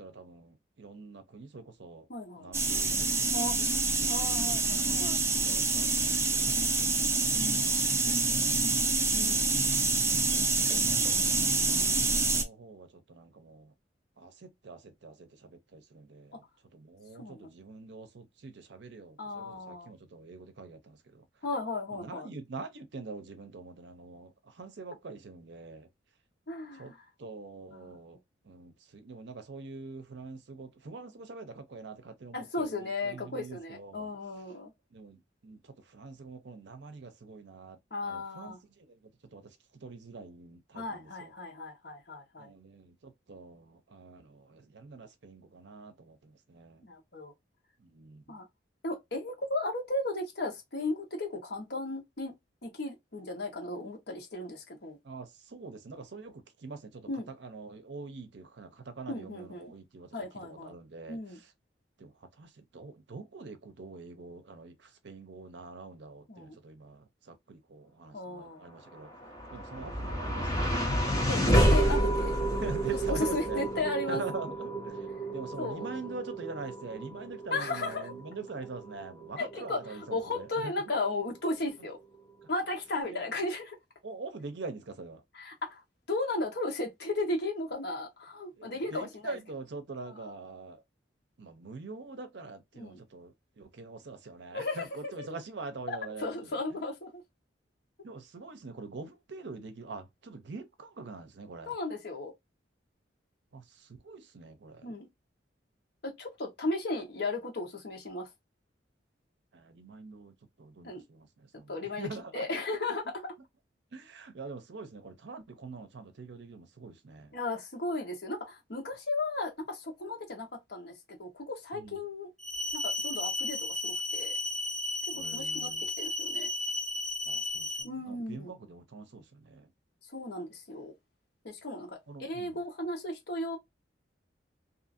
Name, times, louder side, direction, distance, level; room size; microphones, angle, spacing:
voice 1, 0.0-2.1 2.4-4.8 5.4-9.6 11.1-13.7 14.2-16.5 16.7-21.3 21.9-25.9 26.7-26.9 27.2-34.1 34.9-41.3 42.4-46.9 47.8-48.4 55.0-61.5 62.0-69.1 69.5-71.6 72.6-73.6 74.1-75.1 75.3-80.7 82.4-82.5 83.1-83.2 84.0-85.2 88.6-90.8 91.4-96.5 98.0-101.7 103.5-104.9 109.5-112.6 113.9-117.3 121.7-122.0 125.1-125.9 127.2-129.7 132.1-132.6, right 3 dB, 65° right, 0.6 m, -45 dB
voice 2, 2.1-2.5 3.3-3.6 4.1-5.2 7.3-7.8 9.1-9.7 17.2-17.5 19.2-19.9 21.4-22.3 26.5-27.0 27.7-28.0 32.3-34.7 37.9-38.6 40.7-42.5 46.8-47.3 48.3-48.5 48.8-52.3 52.6-55.0 57.1-57.3 59.1-59.7 60.1-60.7 61.1-61.4 66.3-66.6 68.1-68.6 71.3-72.3 73.1-74.2 75.6-75.8 77.5-78.1 79.4-79.8 80.1-82.0 82.5-83.8 85.4-85.8 86.1-89.4 92.7-93.0 94.5-95.3 95.9-97.2 101.7-102.3 104.8-105.1 106.0-108.3 110.8-111.0 111.7-112.1 112.3-113.3 117.3-122.3 122.7-124.3 125.3-125.7 126.0-126.5 127.8-128.5 130.1-130.9 131.4-133.6, left 2 dB, 60° left, 1.1 m, -35 dB
sound 1, 2.5-12.4, right 3 dB, 15° right, 0.4 m, -27 dB
sound 2, 69.0-81.3, right 1 dB, 20° left, 1.2 m, -30 dB
sound 3, 122.4-127.8, left 2 dB, ahead, 1.3 m, -34 dB
2.7 x 2.5 x 2.5 m
head